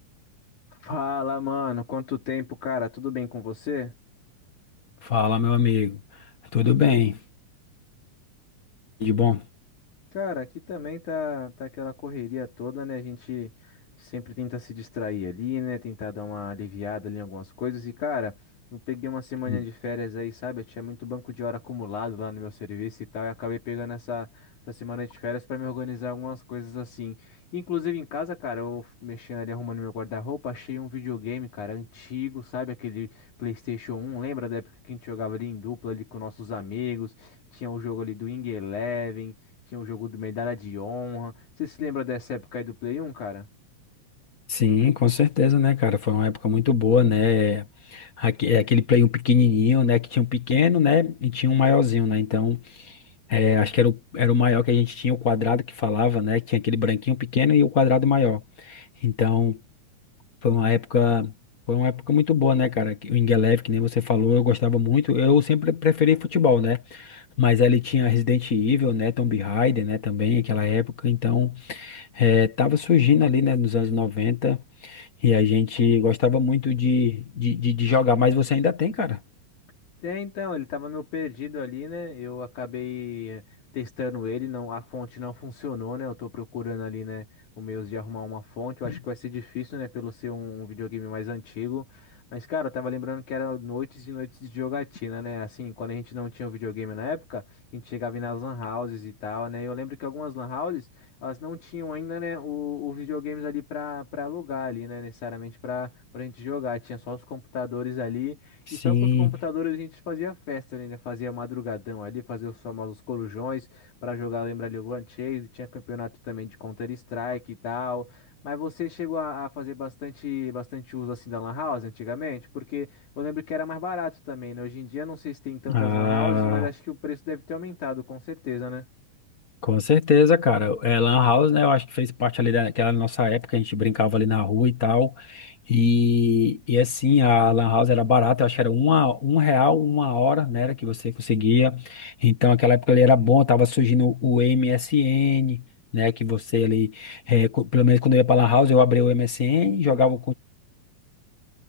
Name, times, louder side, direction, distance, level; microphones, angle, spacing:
voice 1, 0.8-3.9 10.1-18.4 18.7-39.3 39.7-43.5 80.0-83.4 83.7-87.3 87.6-128.9, left 6 dB, 70° left, 4.4 m, -33 dB
voice 2, 5.0-6.0 6.5-7.2 9.0-9.4 19.5-19.6 44.5-53.0 53.3-59.6 60.4-61.3 61.7-79.2 88.8-88.9 108.7-109.4 125.7-126.7 129.6-145.6 145.9-150.3, left 6 dB, 35° left, 1.5 m, -21 dB
omnidirectional pair, 3.6 m